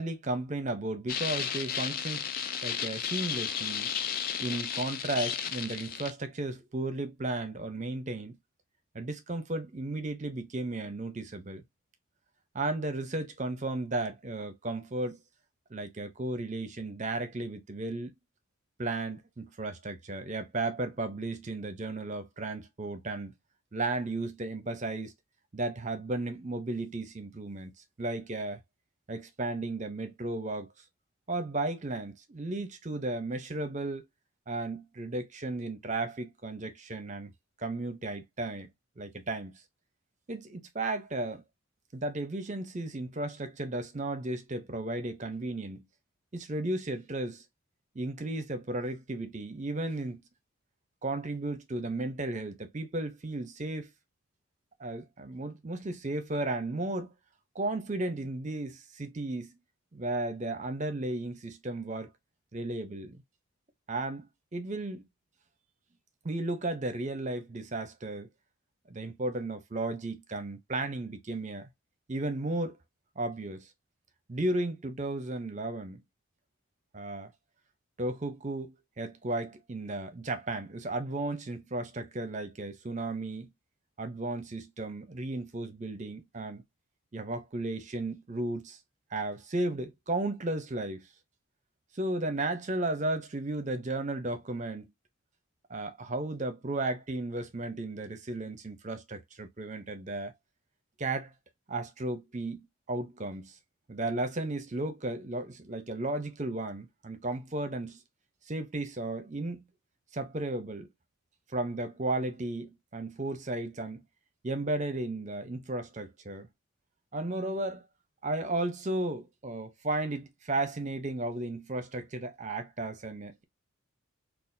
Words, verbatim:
Really complain about because they function like a seamlessly. In contrast, when the infrastructure is poorly planned or maintained, a discomfort immediately became uh, noticeable. And the research confirmed that uh, comfort like a correlation directly with well planned infrastructure. A paper published in the Journal of Transport and Land Use they emphasized that urban mobility improvements like uh, expanding the metro walks or bike lanes leads to the measurable and reduction in traffic congestion and commute time like uh, times. It's it's fact uh, that efficiency's infrastructure does not just uh, provide a convenience. It's reduce stress, increase the productivity, even in contributes to the mental health. The people feel safe, uh, mo- mostly safer and more confident in these cities where the underlying system work reliably. And it will we look at the real life disaster, the importance of logic and planning became a, even more obvious during two thousand eleven. uh, Tohoku earthquake in the Japan is advanced infrastructure like a tsunami advanced system reinforced building and evacuation routes have saved countless lives. So the natural hazards review the journal document uh, how the proactive investment in the resilience infrastructure prevented the catastrophe outcomes. The lesson is local, lo- like a logical one, and comfort and s- safety are inseparable from the quality and foresights and embedded in the infrastructure. And moreover, I also uh, find it fascinating how the infrastructure act as an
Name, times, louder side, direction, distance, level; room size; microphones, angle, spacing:
voice 1, 0.0-2.3 2.6-3.9 4.4-8.4 8.9-11.6 12.5-15.2 15.7-18.1 18.8-23.3 23.7-25.1 25.5-27.7 28.0-28.6 29.1-30.7 31.3-34.1 34.5-37.3 37.6-38.7 39.0-39.6 40.3-41.4 41.9-45.8 46.3-47.4 48.0-50.2 51.0-53.9 54.8-57.1 57.5-59.5 59.9-62.1 62.5-63.2 63.9-65.0 66.2-68.3 68.9-71.7 72.1-72.8 73.2-73.7 74.3-76.0 76.9-77.3 78.0-83.5 84.0-86.6 87.1-88.8 89.1-91.1 92.0-94.9 95.7-100.3 101.0-101.3 101.7-103.5 103.9-108.0 108.5-109.6 110.1-110.9 111.5-114.0 114.4-116.5 117.1-117.8 118.2-123.4, right 2 dB, 35° right, 0.6 m, -34 dB
sound 1, 1.1-6.1, left 8 dB, 40° left, 0.3 m, -33 dB
4.0 x 2.4 x 2.6 m
head